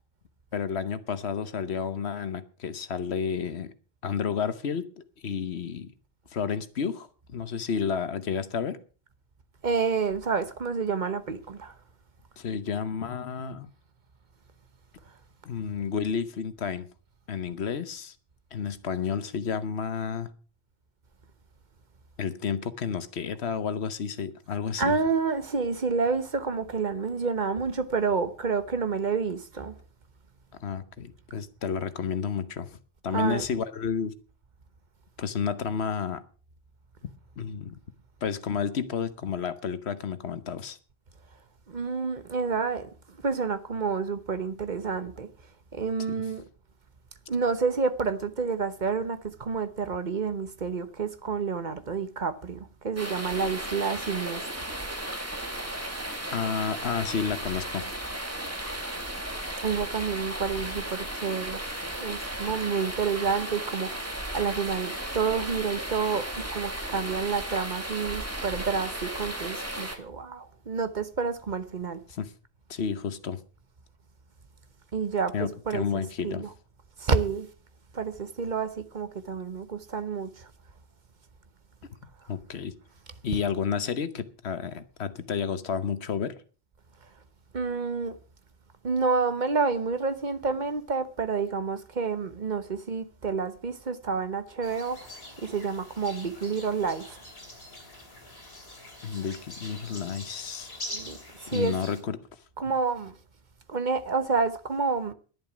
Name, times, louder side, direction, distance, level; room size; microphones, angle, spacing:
voice 1, 0.5-3.7 4.0-5.9 6.3-8.8 12.4-13.7 15.4-16.9 17.3-18.1 18.5-20.3 22.2-25.0 30.6-32.7 33.0-34.1 35.2-36.2 37.4-37.7 38.2-40.8 56.3-57.9 72.1-72.3 72.7-73.4 75.3-76.4 82.3-82.7 83.2-86.3 99.0-100.7 101.5-102.2, left 6 dB, 85° left, 1.3 m, -31 dB
voice 2, 9.6-11.7 24.8-29.7 33.1-33.5 41.7-42.9 43.2-45.3 45.7-46.4 47.3-54.7 59.6-61.6 62.0-72.0 74.9-75.8 76.2-76.5 77.0-77.5 77.9-80.5 87.5-88.2 88.8-95.1 95.4-97.2 100.9-101.8 102.6-103.1 103.7-105.1, right 5 dB, 50° right, 1.0 m, -29 dB
sound 1, 53.0-70.0, right 1 dB, 15° right, 2.0 m, -35 dB
sound 2, 94.6-102.0, left 1 dB, 65° left, 3.8 m, -44 dB
11.0 x 10.5 x 6.1 m
omnidirectional pair, 1.1 m